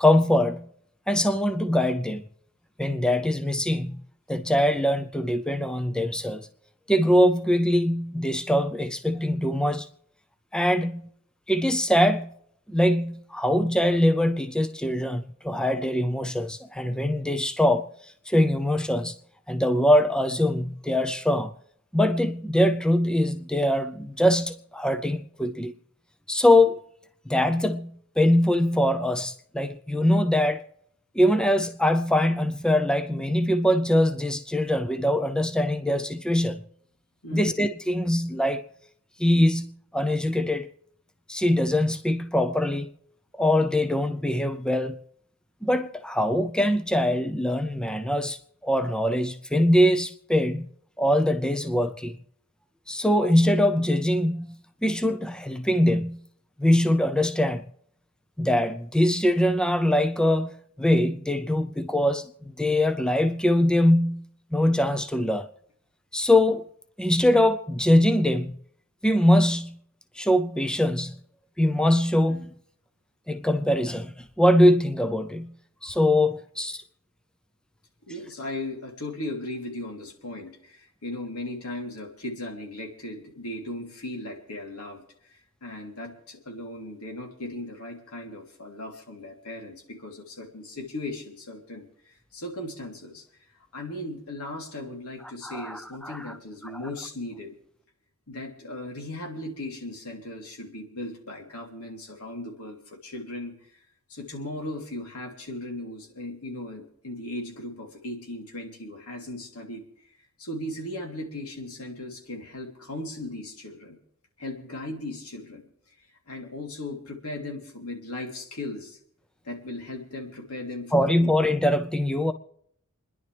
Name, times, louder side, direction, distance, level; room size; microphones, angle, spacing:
voice 1, 0.0-0.7 1.1-2.2 2.8-4.0 4.3-6.5 6.9-9.9 10.5-11.1 11.5-12.3 12.7-17.9 18.3-19.2 19.5-21.5 21.9-25.7 26.3-26.8 27.3-30.6 31.1-36.6 37.3-38.7 39.2-40.7 41.3-42.9 43.3-45.0 45.6-50.7 51.0-52.2 52.9-56.2 56.6-57.6 58.4-64.3 64.5-65.5 66.1-66.6 67.0-68.6 69.0-69.8 70.2-71.2 71.6-72.5 73.3-75.5 75.8-76.8 95.4-96.3 120.9-122.3, left 1 dB, 5° left, 0.5 m, -23 dB
voice 2, 78.1-85.0 85.3-93.2 93.7-97.5 98.3-103.8 104.1-109.8 110.4-114.0 114.4-115.6 116.3-119.0 119.4-121.3, left 1 dB, 85° left, 3.2 m, -37 dB
28.5 x 11.0 x 3.4 m
head